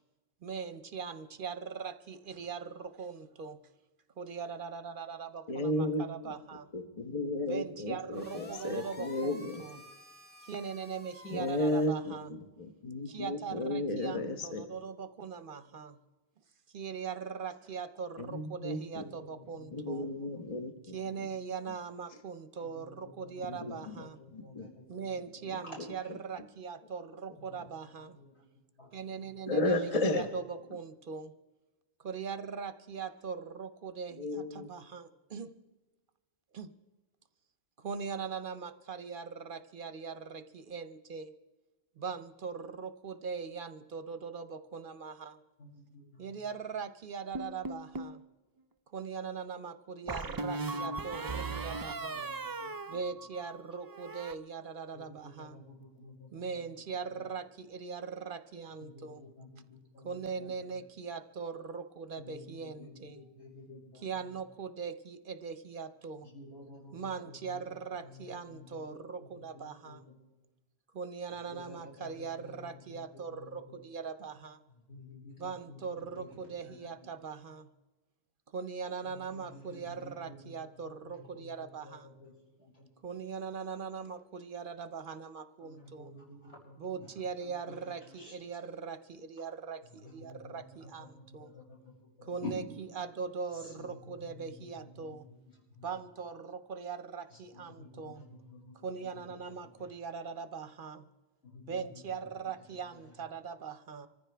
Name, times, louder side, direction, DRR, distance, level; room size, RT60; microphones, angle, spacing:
voice 1, 0.4-3.6 4.2-6.7 7.5-9.8 10.4-12.4 13.1-16.0 16.7-20.1 20.9-24.2 24.9-28.2 28.9-31.3 32.0-35.5 36.5-36.7 37.8-41.3 42.0-45.4 46.2-48.2 48.9-52.2 52.9-55.6 56.3-59.2 60.0-63.2 64.0-66.3 66.9-70.1 70.9-74.6 75.4-77.7 78.5-82.1 83.0-86.1 86.8-91.5 92.2-92.6 92.9-95.3 95.8-98.3 98.7-101.1 101.7-104.1, right 6 dB, 55° right, 11 dB, 0.8 m, -41 dB
voice 2, 5.5-6.3 6.7-9.6 11.2-14.6 18.2-19.0 19.7-20.7 23.5-24.0 24.3-24.7 25.8-25.9 29.5-30.3 34.2-34.7, left 1 dB, 35° left, 5 dB, 1.0 m, -33 dB
sound 1, 8.1-11.9, equal, 10° left, 1.5 m, -51 dB
voice 3, 19.0-20.6 20.9-21.1 22.6-25.1 25.4-26.1 27.4-27.7 28.1-28.4 28.8-29.9 45.6-46.4 50.0-51.4 51.6-51.8 52.1-53.0 54.9-56.6 56.9-57.2 58.8-60.8 62.2-64.4 66.2-70.2 71.5-73.8 74.9-76.9 79.0-82.9 85.6-87.1 87.4-88.3 89.9-92.5 93.5-95.9 97.3-99.1 99.6-99.9 101.4-102.0 102.4-102.5 102.9-103.0, left 2 dB, 80° left, -4 dB, 6.6 m, -52 dB
sound 2, 47.3-48.2 50.1-53.6 53.9-54.3, right 3 dB, 35° right, 0.3 m, -38 dB
25.0 x 15.0 x 3.4 m, 1.1 s
omnidirectional pair, 1.1 m